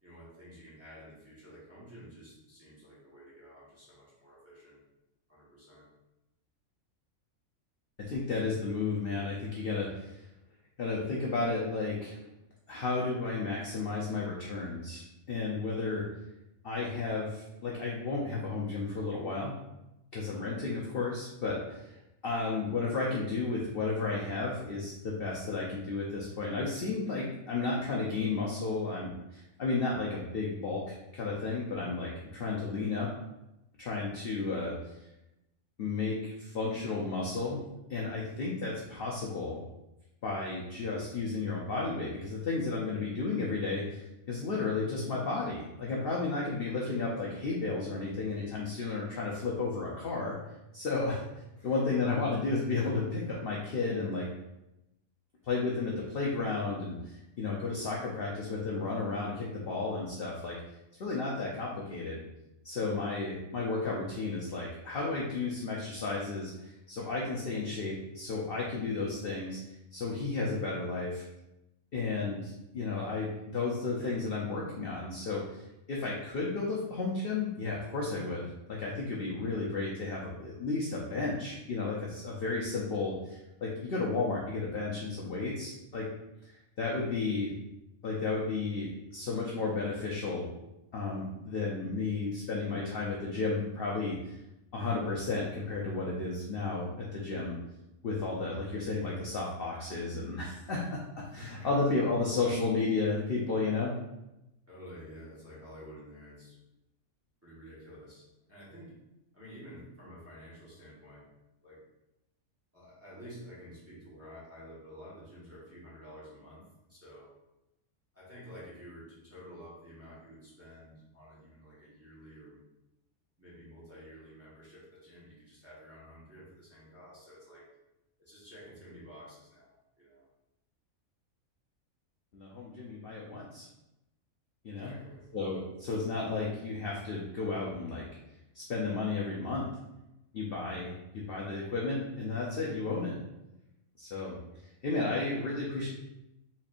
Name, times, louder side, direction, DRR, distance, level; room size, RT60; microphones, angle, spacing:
voice 1, 0.0-4.8 5.3-5.9 51.0-51.2 51.6-51.9 101.3-101.7 104.7-106.6 107.4-108.9 109.3-111.3 111.6-111.8 112.7-117.3 118.1-122.6 123.4-127.7 128.2-130.2 134.7-135.3, equal, 10° right, -10 dB, 1.2 m, -51 dB
voice 2, 8.0-10.3 10.8-12.2 12.7-15.0 15.3-16.1 16.6-19.6 20.1-21.9 22.2-33.1 33.8-34.9 35.8-39.6 40.2-50.4 50.7-51.2 51.6-54.3 55.4-60.6 61.0-62.2 62.6-69.6 69.9-71.3 71.9-86.1 86.4-87.5 88.0-90.5 90.9-94.4 94.7-97.6 98.0-103.9 132.3-133.7 134.6-134.9 135.3-138.1 138.5-139.7 140.3-143.2 144.0-144.4 144.8-145.9, left 3 dB, 55° left, -3 dB, 0.7 m, -33 dB
4.2 x 3.1 x 2.5 m, 0.91 s
omnidirectional pair, 1.4 m